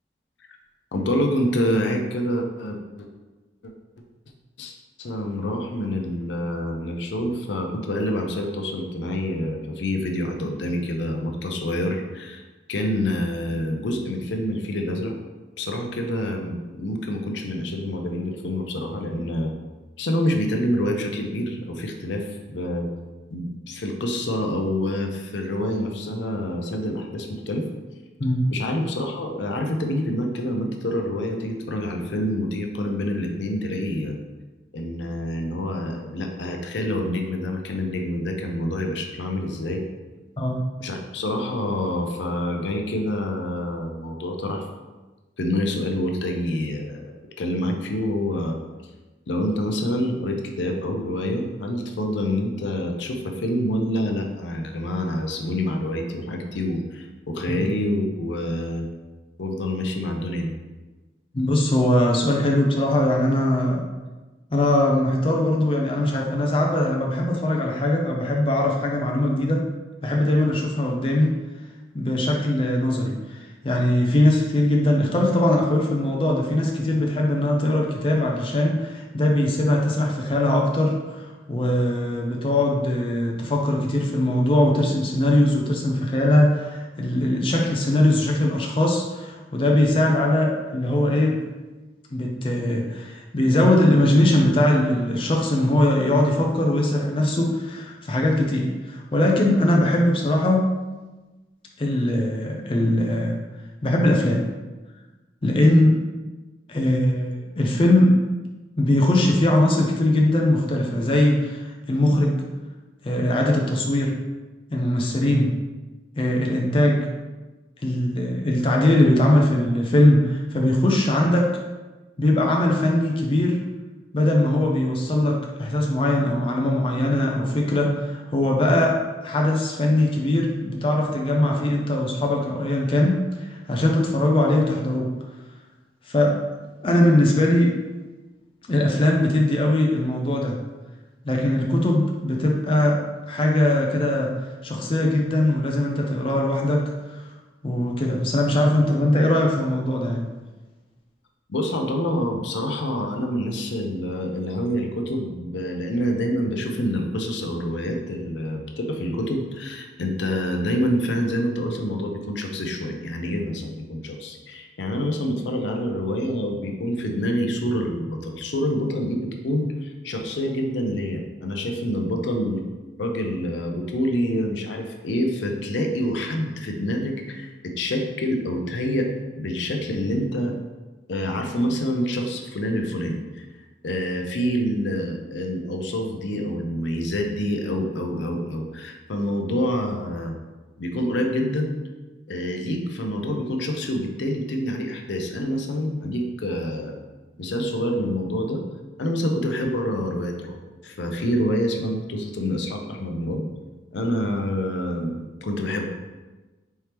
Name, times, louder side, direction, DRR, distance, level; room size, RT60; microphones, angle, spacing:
voice 1, 0.9-3.1 3.6-3.7 4.6-12.4 12.7-15.1 15.6-19.5 20.0-22.9 23.3-27.6 28.5-34.2 34.7-39.8 40.8-44.6 45.4-48.6 49.3-58.9 59.4-60.5 151.5-172.6 173.0-180.5 181.1-183.5 183.8-190.3 190.8-191.7 192.3-196.9 197.4-198.6 199.0-203.4 203.9-205.8, left 1 dB, 80° left, 3 dB, 0.5 m, -27 dB
voice 2, 61.3-63.9 64.5-69.6 70.0-71.3 71.9-91.4 92.1-100.7 101.8-103.4 103.8-104.4 105.4-106.0 106.7-108.1 108.8-112.4 113.0-114.1 114.7-115.5 116.2-117.0 117.8-121.5 122.2-123.6 124.1-135.1 136.1-136.4 136.8-137.7 138.7-140.6 141.2-143.0 143.3-144.3 144.6-146.8 147.6-150.3, left 1 dB, 30° left, 0 dB, 0.4 m, -21 dB
4.5 x 3.3 x 2.9 m, 1.2 s
head